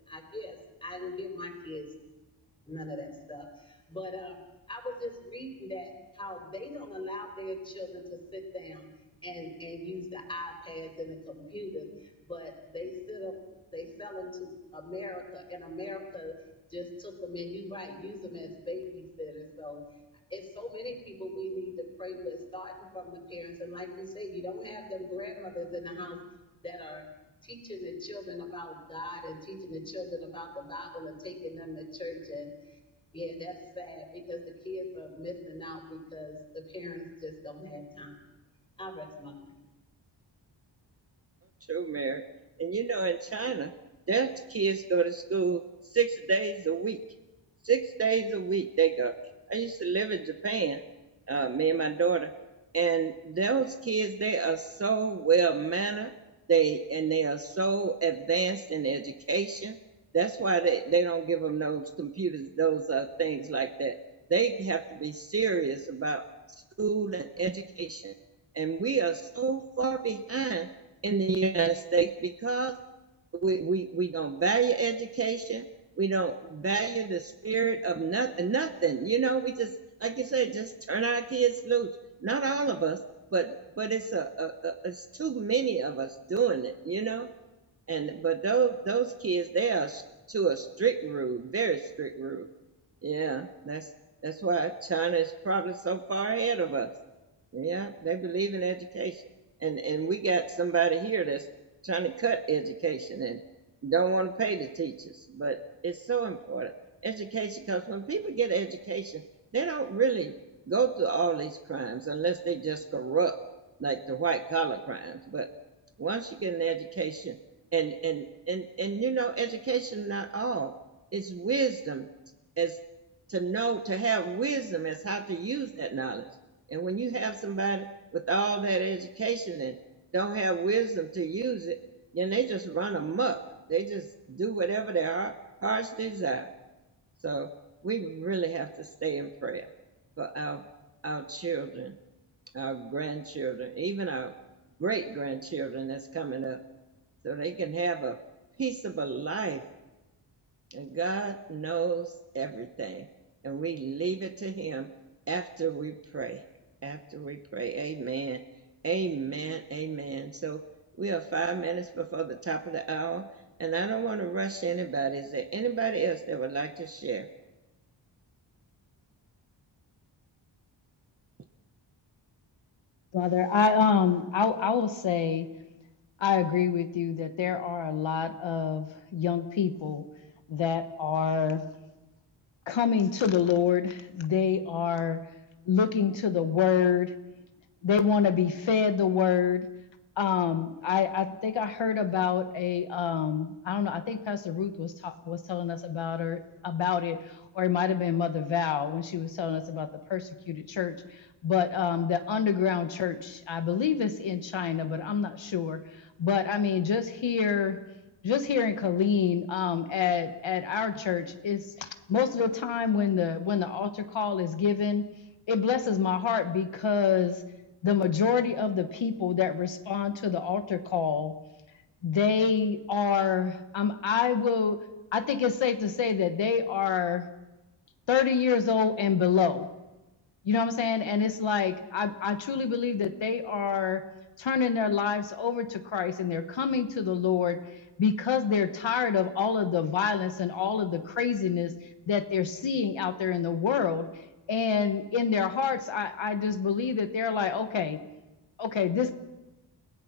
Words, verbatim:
I guess. I didn't give my kids none of that stuff. But uh, I was just reading that how they don't allow their children to sit down and, and use the iPads and the computers, but they sit up, they sell them to America, and America just took them, and you right, use them as babysitters. So it's so many people we need to pray with, starting from the parents. And like you say, you don't have them grandmothers in the house that are teaching the children about God and teaching the children about the Bible and taking them to church. And yeah, that's sad because the kids are missing out because the parents just don't have time. I rest my mind. True, Mary. And you know, in China, their kids go to school six days a week. Six days a week they go. I used to live in Japan, uh, me and my daughter, and those kids, they are so well-mannered, they and they are so advanced in education. That's why they, they don't give them those computers, those uh, things like that. They have to be serious about school and education. And we are so far behind in the United States because we, we, we don't value education. We don't value the spirit of nothing, nothing. You know, we just, like you said, just turn our kids loose. Not all of us, but but it's a, a, a it's too many of us doing it, you know. And but those those kids, they are to a strict rule, very strict rule. Yeah, that's that's why China is probably so far ahead of us. Yeah, they believe in education, and and we got somebody here that's trying to cut education and don't want to pay the teachers, but it's so important. Education, because when people get education, they don't really go through all these crimes unless they just corrupt, like the white collar crimes. But once you get an education, and and and, and you know, education not all, it's wisdom, as to know, to have wisdom as how to use that knowledge. And when you have somebody with all that education and don't have wisdom to use it, then they just run amok. They just do whatever their hearts desire. So we really have to stay in prayer for our our children, our grandchildren, even our great-grandchildren that's coming up, so they can have a peaceable life. And God knows everything, and we leave it to Him after we pray. After we pray. Amen. Amen. Amen. So we are five minutes before the top of the hour, and I don't want to rush anybody. Is there anybody else that would like to share? Brother, I um I I will say I agree with you that there are a lot of young people that are coming to the Lord. They are looking to the Word. They want to be fed the Word. Um, I, I think I heard about a, um, I don't know, I think Pastor Ruth was talk, was telling us about her about it, or it might have been Mother Val when she was telling us about the persecuted church. But um, the underground church, I believe it's in China, but I'm not sure. But I mean, just here, just here in Killeen, um, at at our church, is most of the time when the when the altar call is given, it blesses my heart because the majority of the people that respond to the altar call, they are, um, I will, I think it's safe to say that they are thirty years old and below. You know what I'm saying? And it's like, I, I truly believe that they are turning their lives over to Christ, and they're coming to the Lord because they're tired of all of the violence and all of the craziness that they're seeing out there in the world. And in their hearts, I, I just believe that they're like, okay, okay, this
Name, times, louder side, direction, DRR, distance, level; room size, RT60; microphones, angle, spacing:
voice 1, 0.1-1.9 2.7-4.4 4.7-8.9 9.2-13.4 13.7-16.3 16.7-19.8 20.3-26.2 26.6-27.0 27.4-32.8 33.1-38.1 38.8-39.5, left 1 dB, 10° left, 4 dB, 4.3 m, -40 dB
voice 2, 41.7-42.2 42.6-43.7 44.1-47.0 47.6-49.2 49.5-50.8 51.3-52.3 52.7-56.1 56.5-59.8 60.1-64.0 64.3-66.2 66.8-68.1 68.5-70.7 71.0-72.8 73.3-75.7 76.0-79.7 80.0-81.9 82.2-83.0 83.3-87.3 87.9-90.0 90.3-92.5 93.0-93.9 94.2-96.9 97.5-99.2 99.6-101.5 101.8-103.4 103.8-105.6 105.8-106.7 107.0-109.2 109.5-110.3 110.7-113.4 113.8-115.5 116.0-117.4 117.7-120.7 121.1-122.1 122.6-122.8 123.3-126.3 126.7-127.9 128.1-129.8 130.1-131.8 132.1-133.4 133.7-135.3 135.6-136.5 137.2-137.5 137.8-139.7 140.2-140.6 141.0-142.0 142.5-144.3 144.8-146.6 147.2-148.2 148.6-149.6 150.7-153.1 153.4-154.9 155.3-156.4 156.8-158.4 158.8-160.6 161.0-163.3 163.6-167.3, right 5 dB, 30° right, 8 dB, 0.8 m, -29 dB
voice 3, 173.1-175.5 176.2-180.0 180.5-181.6 182.7-185.2 185.7-187.1 187.8-189.7 190.2-201.0 201.4-205.8 206.2-207.8 208.2-215.0 215.5-217.4 217.8-221.3 222.0-224.8 225.1-227.3 228.1-229.6 230.4-234.0 234.4-237.6 238.0-241.7 242.1-244.1 244.5-248.0 248.6-249.2, left 7 dB, 75° left, 8 dB, 1.2 m, -27 dB
30.0 x 17.5 x 6.0 m, 1.0 s
wide cardioid pair, 155°, 46 cm